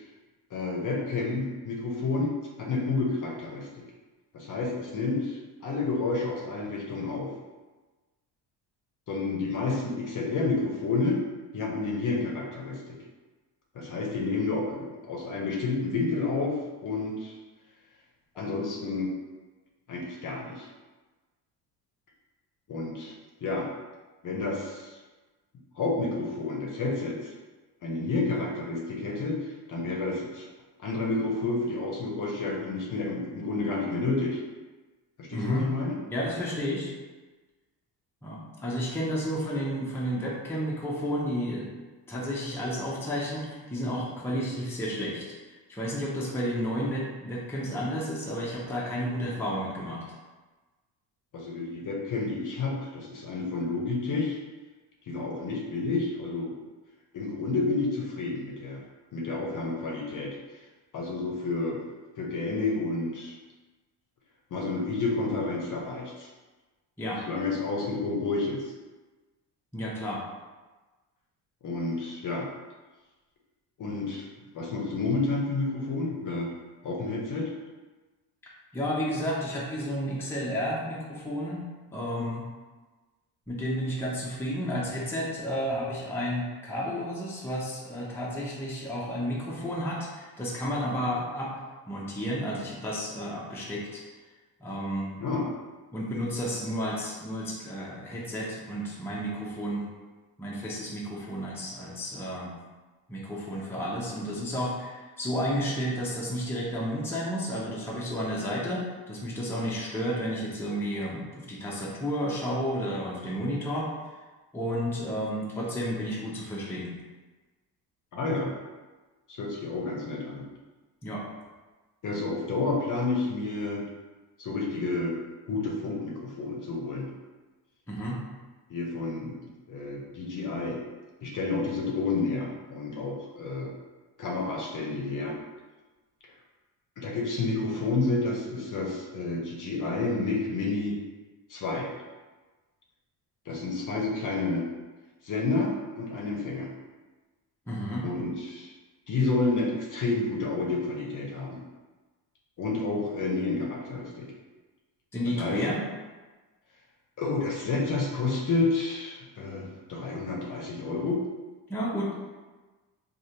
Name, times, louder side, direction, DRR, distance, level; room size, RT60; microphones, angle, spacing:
voice 1, 0.5-2.3 2.6-3.8 4.3-7.3 9.1-11.2 11.5-13.0 13.7-17.3 18.4-19.1 19.9-20.7 22.7-23.1 23.4-23.7 24.2-24.9 25.7-27.3 27.8-29.4 29.7-30.5 30.8-34.4 35.2-36.0 51.3-54.4 55.1-56.5 57.1-58.8 59.1-60.4 60.9-61.8 62.2-63.3 64.5-66.3 67.3-68.7 71.6-72.5 73.8-74.2 74.5-76.5 76.8-77.5 95.2-95.5 118.1-118.6 119.3-120.5 122.0-123.9 124.4-125.2 125.5-127.1 128.7-129.4 129.7-130.8 131.2-133.7 134.2-135.4 137.0-141.0 141.5-141.9 143.5-144.6 145.2-146.7 148.0-148.7 149.1-151.6 152.6-154.3 155.3-155.6 157.2-161.2, left 3 dB, 50° left, -1 dB, 0.7 m, -30 dB
voice 2, 35.3-35.7 36.1-36.9 38.2-41.7 42.1-45.3 45.7-50.0 67.0-67.2 69.7-70.2 78.7-81.6 81.9-82.5 83.5-91.5 91.9-94.0 94.6-95.1 95.9-99.8 100.4-102.5 103.1-113.9 114.5-116.9 121.0-121.2 127.9-128.2 147.7-148.1 155.1-155.8 161.7-162.1, equal, 5° left, -5 dB, 0.6 m, -31 dB
3.2 x 2.4 x 2.7 m, 1.2 s
cardioid pair, 105°, 42 cm